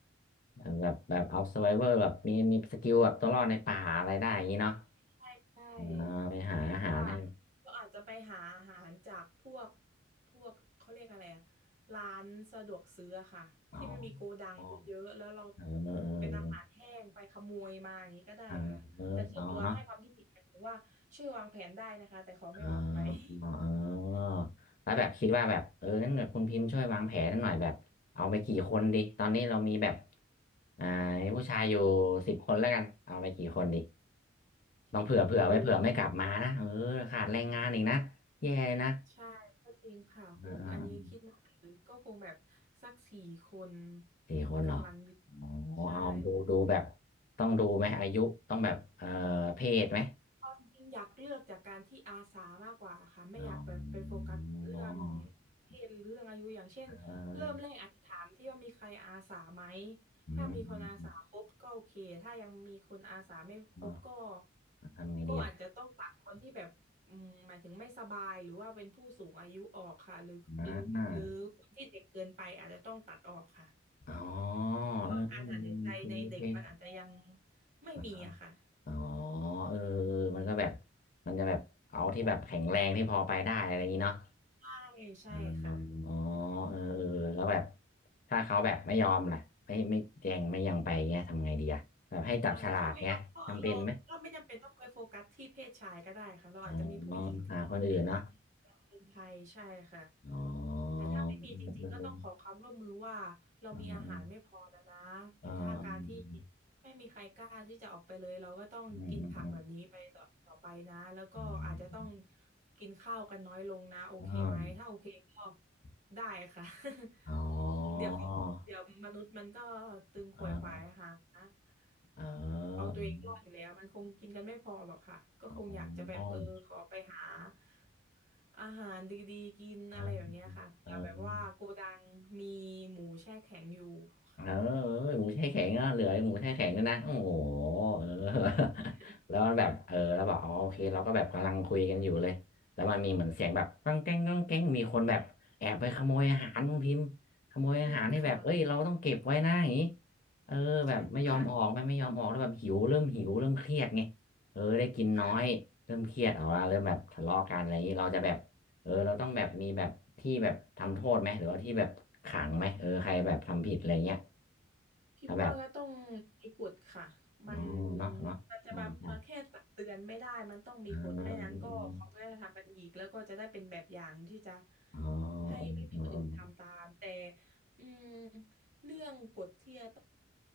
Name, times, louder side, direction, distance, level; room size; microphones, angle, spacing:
voice 1, 0.6-4.8 5.8-7.3 13.7-14.1 14.6-14.8 15.6-16.5 18.5-19.8 22.6-24.5 24.9-27.8 28.2-30.0 30.8-33.9 34.9-38.1 38.4-39.0 40.4-41.1 44.3-44.8 45.4-46.9 47.4-50.1 53.4-55.2 57.0-57.5 60.3-60.9 63.8-63.9 65.0-65.4 70.5-71.3 74.1-76.6 78.9-80.8 81.3-81.6 81.9-84.2 85.3-87.7 88.3-89.4 89.7-91.8 92.1-93.2 93.5-93.9 96.7-98.2 100.2-102.2 103.7-104.2 105.4-106.1 108.9-109.6 111.4-111.8 114.2-114.7 117.3-118.6 120.4-120.8 122.2-123.2 125.8-126.5 130.0-130.2 130.5-130.6 130.9-131.3 134.4-142.4 142.8-145.3 145.6-147.2 147.5-149.9 150.5-154.1 154.6-155.6 155.9-158.4 158.9-159.9 160.2-164.2 165.3-165.5 167.5-168.4 168.7-169.2 170.9-172.0 174.9-176.4, left 3 dB, 40° left, 0.4 m, -33 dB
voice 2, 5.2-6.2 6.6-7.2 7.6-9.7 10.3-11.4 11.9-13.5 13.8-15.5 16.2-18.8 19.1-20.1 20.5-23.4 35.3-35.7 39.2-44.0 44.6-45.1 45.9-46.4 50.4-55.3 55.7-60.0 60.3-64.4 65.3-66.7 67.1-73.7 75.0-77.4 77.8-78.6 84.6-85.9 92.5-98.2 98.6-100.1 101.0-106.4 106.8-112.5 112.8-115.5 116.1-117.4 117.9-118.3 118.7-121.5 122.8-127.8 128.6-134.4 139.0-139.2 147.8-148.5 150.9-151.5 155.2-155.4 165.2-175.0 175.4-178.4 178.8-180.0, equal, 40° right, 1.1 m, -48 dB
2.5 x 2.5 x 2.2 m
head